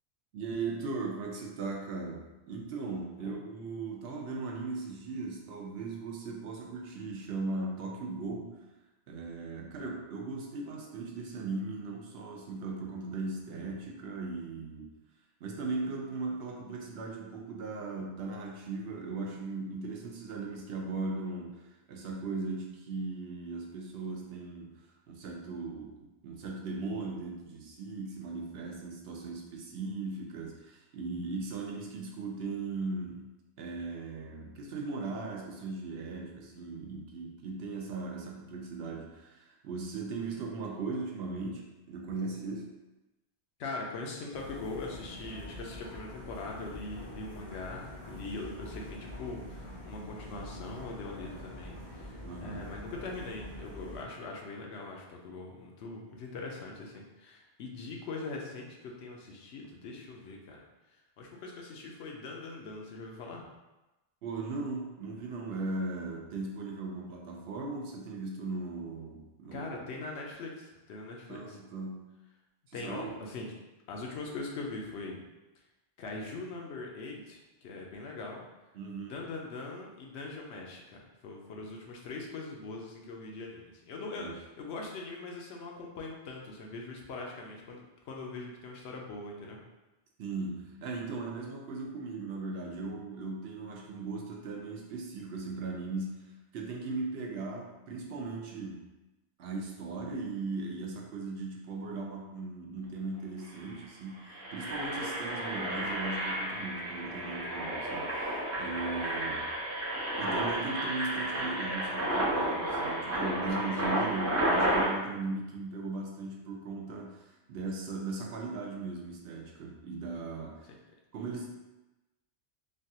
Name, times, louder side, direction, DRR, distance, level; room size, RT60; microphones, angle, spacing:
voice 1, 0.3-8.7 9.1-14.9 15.4-24.8 25.1-42.7 52.2-52.7 64.2-69.8 71.3-72.2 72.7-73.2 78.7-79.1 84.2-84.4 90.2-98.9 99.4-109.5 110.1-120.6 121.1-121.5, right 3 dB, 70° right, -1 dB, 0.7 m, -38 dB
voice 2, 43.6-60.6 61.2-63.5 69.5-71.6 72.7-73.5 73.9-75.2 76.0-78.4 79.0-89.6 107.0-107.3 113.6-113.7 120.7-120.8, left 3 dB, 80° left, -1 dB, 0.9 m, -41 dB
sound 1, 44.3-54.0, left 1 dB, 50° left, 0.3 m, -45 dB
Engine, 103.1-103.2 103.5-103.7 104.2-114.9, right 1 dB, 25° right, 0.3 m, -32 dB
3.2 x 2.2 x 2.7 m, 1.0 s
omnidirectional pair, 1.1 m